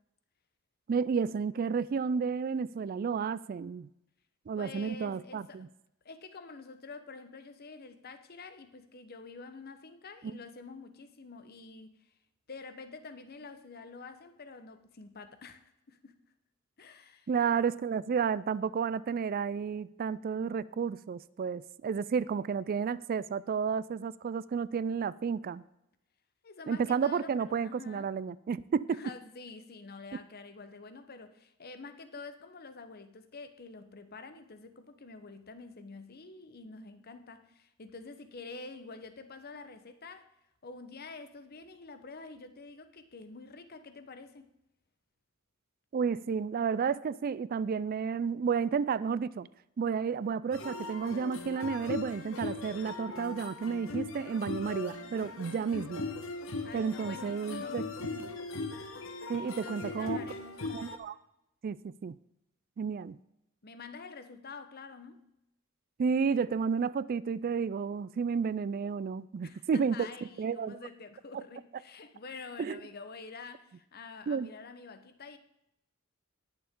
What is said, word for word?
Ven, ¿y eso en qué región de Venezuela lo hacen? ¿O lo hacen en Pues todas eso, partes? es que como nosotros, por ejemplo, yo soy en el Táchira y pues que yo vivo en una finca y lo hacemos muchísimo y de repente también en la ciudad lo hacen, pero no sin pata. Claro, es que en la ciudad tampoco van a tener ahí tantos recursos, pues, es decir, como que no tienen acceso a todas esas cosas que uno tiene en la finca. Eso más que Empezando todo las porque no pueden personas, cocinar a ajá. leña. Sí, sí, no le va a quedar igual de bueno, pero eh, más que todo es como los abuelitos que, que los preparan, entonces como que mi abuelita me enseñó así y nos encanta. Entonces si quiere, igual yo te paso la receta o un día de estos vienes y la pruebas y yo te digo que, que es muy rica, ¿qué te parece? Uy, sí, la verdad es que sí, y también me voy a intentar, mejor dicho, voy a ir- voy a aprovechar que tengo llama aquí en la nevera y voy a intentar hacer la torta de llama que me dijiste en baño María, pero ya mismo. Pero Ay, no, entonces, buenísimo. pues, sí, y te cuento Entonces cómo, haremos. cómo me va. Sí, sí, sí, genial. Me mandas el resultado, claro, ¿no? Sí, yo te mando una fotito y te digo si me envenené o no, si me Ay, intoxiqué o ¿cómo se no. te ocurre? Bueno, bueno, amiga, voy a ir a, a, a mirar a mi vaquita y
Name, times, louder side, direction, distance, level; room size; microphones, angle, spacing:
voice 1, 0.9-3.9 4.5-5.7 10.2-10.3 17.3-25.6 26.7-29.0 45.9-49.5 49.8-56.1 56.7-57.9 59.3-60.2 60.7-61.2 61.6-62.2 62.8-63.2 66.0-70.1 70.4-70.8 72.6-72.8 74.3-74.5, right 6 dB, 45° right, 0.3 m, -31 dB
voice 2, 4.6-5.7 6.0-12.0 12.5-16.2 16.8-17.3 26.4-28.1 28.9-40.3 40.6-44.5 56.6-58.4 59.4-60.7 63.6-65.2 69.4-75.4, left 4 dB, 50° left, 0.9 m, -47 dB
sound 1, 50.5-61.0, left 3 dB, 70° left, 1.1 m, -39 dB
19.5 x 6.9 x 3.7 m
head